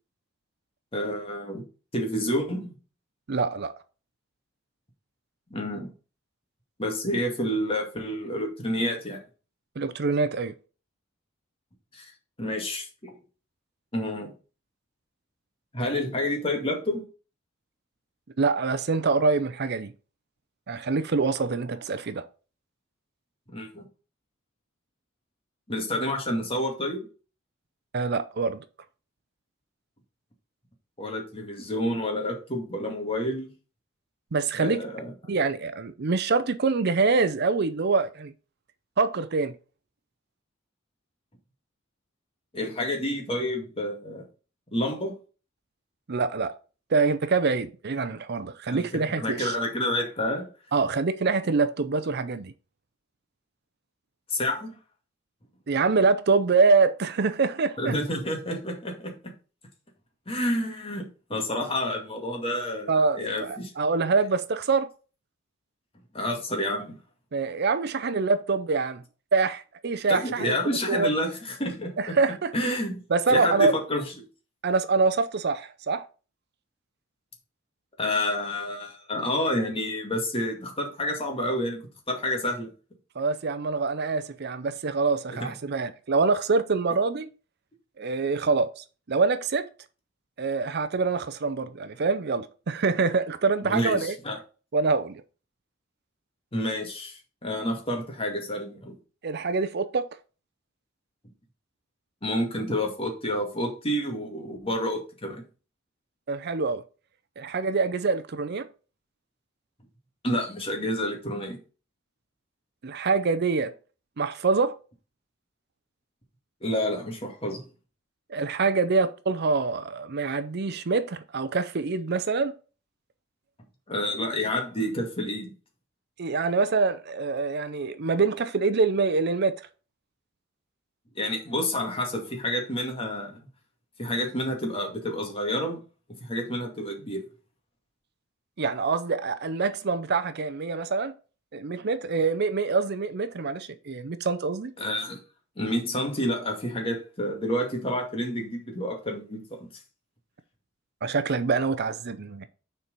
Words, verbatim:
آه، تلفزيون. لا لا. مم. بس هي في ال في الإلكترونيات يعني. الإلكترونيات أيوه. ماشي. مم. هل الحاجة دي طيب لابتوب؟ لا بس أنت قريب من الحاجة دي، يعني خليك في الوسط اللي أنت بتسأل فيه ده. مم. بنستخدمه عشان نصور طيب؟ آه لا برضه. ولا تلفزيون ولا لابتوب ولا موبايل. بس خليك آه. يعني مش شرط يكون جهاز قوي اللي هو يعني، فكر تاني. الحاجة دي طيب آه، لمبة؟ لا لا، انت انت كده بعيد بعيد عن الحوار ده، خليك في ناحية أنا كده أنا كده بعدت ها؟ اه خليك في ناحية اللابتوبات والحاجات دي. ساعة؟ يا عم لابتوبات. أنا صراحة الموضوع ده اه يعني مفيش. اقولها لك بس تخسر. أخسر يا عم. يا عم شحن اللابتوب يا عم، افتح اي شاحن شحن يا عم شحن اللاب. بس في انا حد انا يفكر في انا انا وصفت صح صح. آه, آه يعني بس أنت اخترت حاجة صعبة أوي، يعني كنت اختار حاجة سهلة. خلاص يا عم انا غ- انا اسف يا عم، بس خلاص هحسبها لك لو انا خسرت المرة دي. آه خلاص لو انا كسبت، آه هعتبر انا خسران برضه يعني، فاهم؟ يلا. اختار انت حاجة ولا ماشي ايه؟ آه. وانا هقول يلا. ماشي آه أنا اخترت حاجة سهلة. الحاجة دي في اوضتك؟ ممكن تبقى في أوضتي أو في أوضتي وبره أوضتي كمان. آه، حلو قوي. الحاجة دي أجهزة إلكترونية؟ لا مش أجهزة إلكترونية. الحاجة دي محفظة؟ لا لا مش محفظة. الحاجة دي طولها ما يعديش متر أو كف إيد مثلا؟ آه لا يعدي كف الإيد. يعني مثلا آه، يعني ما بين كف الإيد للمي... للمتر. يعني بص على حسب، في حاجات منها في حاجات منها تبقى بتبقى صغيرة وفي حاجات منها بتبقى كبيرة. يعني قصدي الماكسيمم بتاعها كام؟ مية مثلا؟ مية متر، آه، مية مية- قصدي مية متر، معلش، آه، مية سم قصدي. آه مية سنتي لا، في حاجات دلوقتي طلعت ترند جديد بتبقى أكتر من مية سنتي. شكلك بقى ناوي تعذبني.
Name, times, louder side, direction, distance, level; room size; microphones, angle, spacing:
voice 1, 0.9-1.7 1.9-2.7 5.5-5.9 6.8-9.2 11.9-12.1 12.4-13.2 13.9-14.3 15.7-17.0 23.5-23.9 25.7-27.1 31.0-33.5 34.6-35.1 42.5-44.2 44.7-45.1 48.7-50.5 54.3-54.7 57.8-59.3 60.3-62.9 63.2-63.7 66.1-67.0 70.1-73.0 73.3-74.0 78.0-82.7 85.4-85.5 93.6-94.4 96.5-99.0 102.2-105.4 110.2-111.6 116.6-117.6 123.9-125.5 131.2-133.4 134.0-135.8 136.2-137.2 144.8-145.2 145.6-149.7, left 1 dB, 30° left, 2.0 m, -29 dB
voice 2, 3.3-3.7 9.8-10.5 18.4-19.9 20.7-22.3 27.9-28.6 34.3-34.8 35.3-38.3 39.0-39.5 46.1-46.5 46.9-49.5 50.7-52.5 55.7-58.0 62.9-64.9 67.3-69.0 69.3-70.5 70.9-71.1 72.0-72.5 73.1-73.7 74.6-76.0 83.2-87.3 88.0-89.7 90.4-94.2 94.7-95.2 99.2-100.1 106.3-106.8 107.4-108.7 112.8-113.7 114.2-114.7 118.3-122.5 126.2-129.5 138.6-141.1 141.5-144.7 151.0-152.5, right 4 dB, 55° right, 0.6 m, -25 dB
7.0 x 4.6 x 5.2 m
head